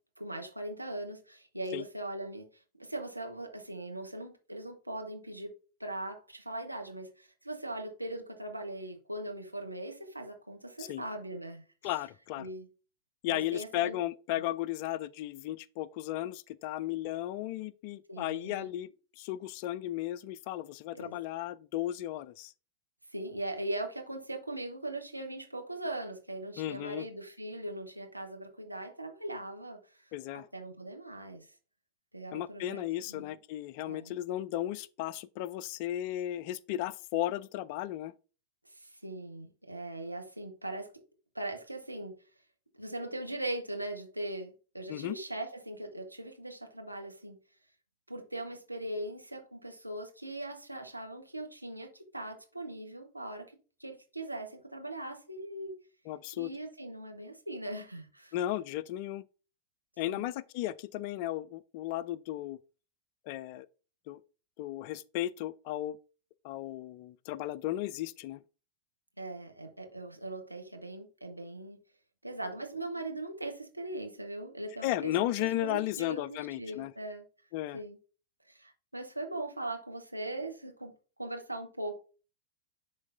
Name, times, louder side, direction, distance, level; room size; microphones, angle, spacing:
voice 1, 0.2-2.5 2.8-11.6 12.4-12.7 13.3-14.0 14.3-14.4 18.1-18.7 20.9-21.2 23.1-29.8 30.3-31.5 32.1-33.4 33.8-34.1 38.6-40.9 41.3-42.1 42.7-47.4 48.1-53.5 53.8-55.7 56.3-58.3 60.1-60.3 69.2-71.8 72.2-77.2 77.7-78.0 78.5-80.9 81.2-82.0, right 1 dB, 85° right, 1.2 m, -40 dB
voice 2, 11.8-12.5 13.2-18.9 19.2-22.5 26.6-27.0 30.1-30.5 32.3-38.1 44.9-45.2 56.1-56.5 58.3-59.2 60.0-62.6 63.3-63.7 64.1-64.2 64.6-66.0 66.4-68.4 74.8-76.9 77.5-77.8, left 14 dB, 45° left, 0.4 m, -35 dB
10.5 x 3.8 x 2.6 m
figure-of-eight pair, 90°, 0 cm